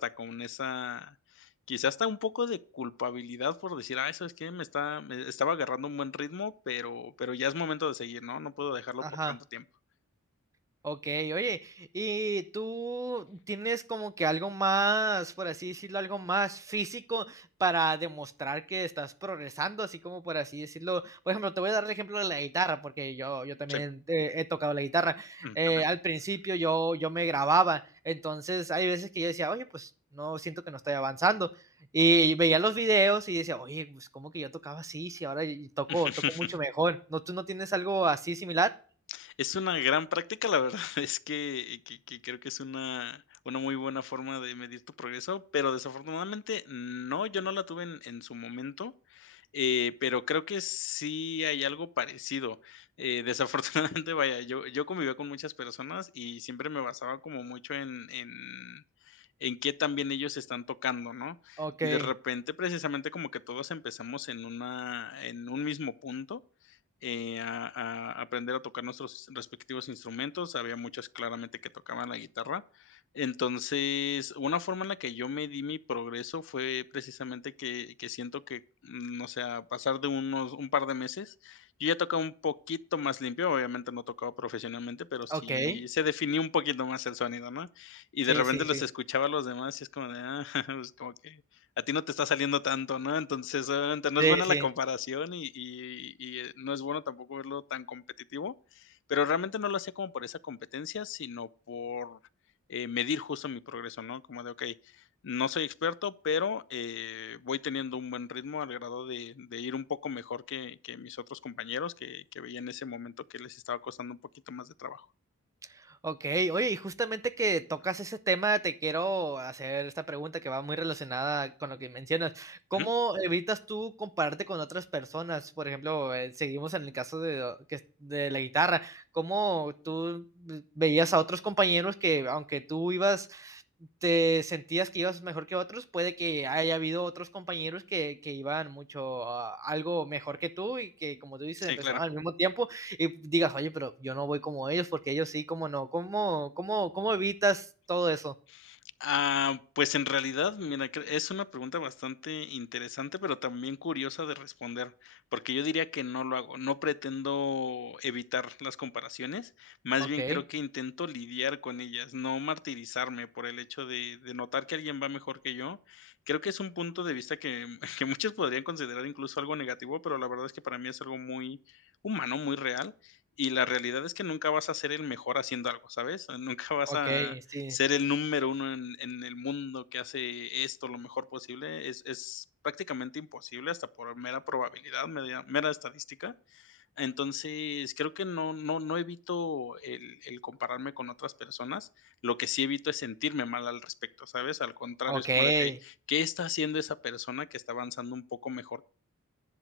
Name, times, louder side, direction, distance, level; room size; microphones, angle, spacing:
voice 1, 0.0-9.6 23.7-23.8 25.4-25.6 35.9-36.4 39.1-66.4 67.0-71.5 71.9-91.4 91.8-98.0 98.3-98.5 99.1-102.2 102.7-104.7 105.2-114.2 114.5-115.1 122.7-122.9 141.6-142.0 148.6-171.6 172.0-173.1 173.4-177.4 177.7-191.9 192.2-195.7 196.1-198.8, left 7 dB, 55° left, 0.5 m, -33 dB
voice 2, 9.0-9.3 10.8-31.5 31.9-36.1 36.4-38.7 61.6-62.1 85.3-85.8 88.3-88.8 94.2-94.6 116.0-133.6 134.0-148.3 160.2-160.4 176.9-177.8 195.1-195.8, right 2 dB, 15° right, 0.5 m, -30 dB
11.0 x 5.1 x 6.6 m
head